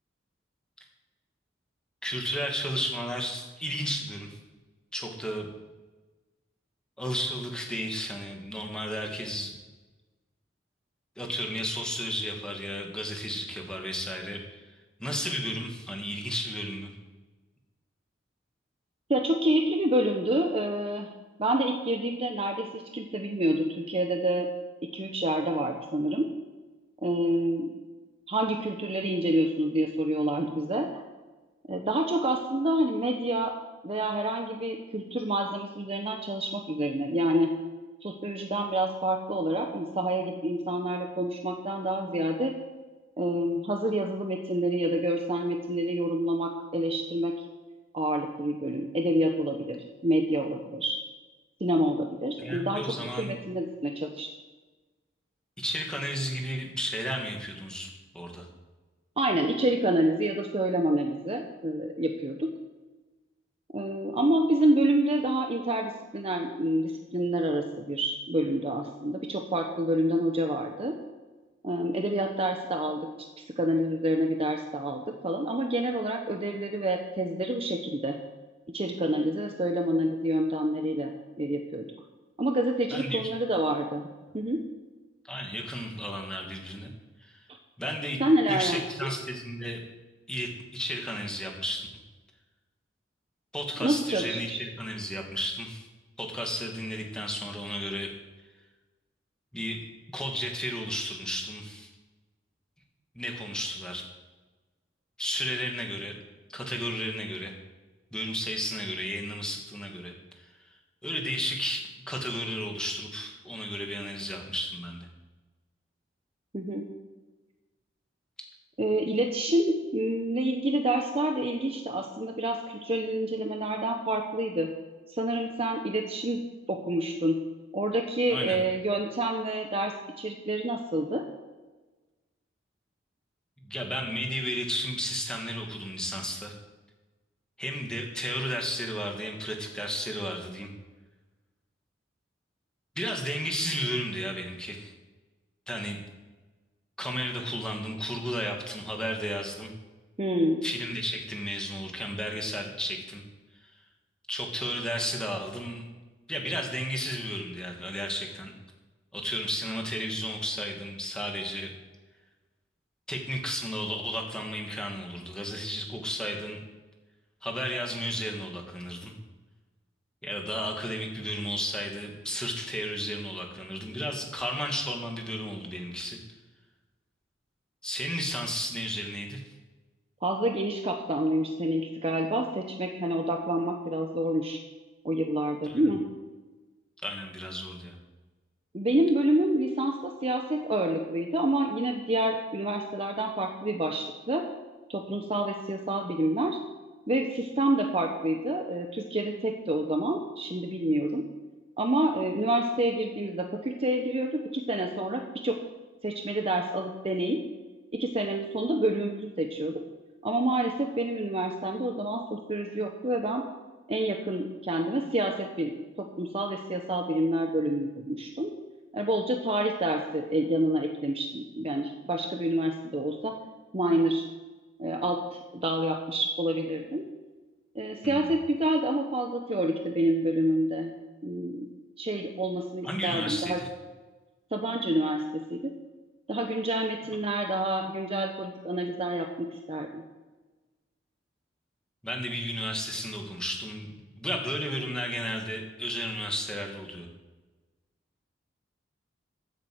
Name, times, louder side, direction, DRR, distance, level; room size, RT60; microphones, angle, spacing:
voice 1, 2.0-4.4 4.9-5.5 7.0-9.5 11.2-14.7 15.0-16.9 52.4-53.4 55.6-58.5 82.9-83.3 85.2-86.9 87.2-87.4 87.8-88.2 88.5-89.8 90.3-91.9 93.5-95.9 96.2-98.1 99.5-99.8 100.1-101.9 103.1-104.0 105.2-106.2 106.5-107.5 108.1-110.1 110.4-110.5 111.0-115.1 128.3-128.6 133.6-136.5 137.6-140.7 143.0-144.9 145.7-146.0 147.0-149.7 150.6-153.2 154.3-155.8 156.3-158.5 159.1-161.7 163.1-166.6 167.4-169.1 170.2-176.2 177.8-179.4 185.6-185.8 187.0-188.0 228.0-228.3 232.8-233.7 242.0-247.1, equal, 5° left, 1 dB, 2.5 m, -33 dB
voice 2, 19.1-21.1 21.4-24.5 24.9-26.3 27.0-27.7 28.3-30.9 31.7-33.5 33.8-37.6 38.0-42.5 43.2-47.4 47.9-51.0 51.6-52.8 53.2-54.3 59.2-62.5 63.7-70.9 71.6-73.1 73.6-78.2 78.7-81.1 81.4-81.9 82.4-84.1 84.3-84.6 88.2-89.1 93.8-94.6 116.5-116.9 118.8-124.7 125.1-126.4 126.7-127.5 127.7-131.2 150.2-150.6 180.2-184.6 185.0-186.1 188.7-194.5 194.9-196.6 197.1-201.3 201.8-205.6 206.0-207.4 208.0-209.8 210.2-213.4 213.9-218.6 218.9-223.3 223.7-224.3 224.8-227.1 227.7-230.9 231.2-231.7 232.0-233.6 234.5-235.7 236.3-240.0, right 1 dB, 30° right, 4 dB, 1.0 m, -28 dB
14.0 x 7.7 x 8.0 m, 1.2 s
head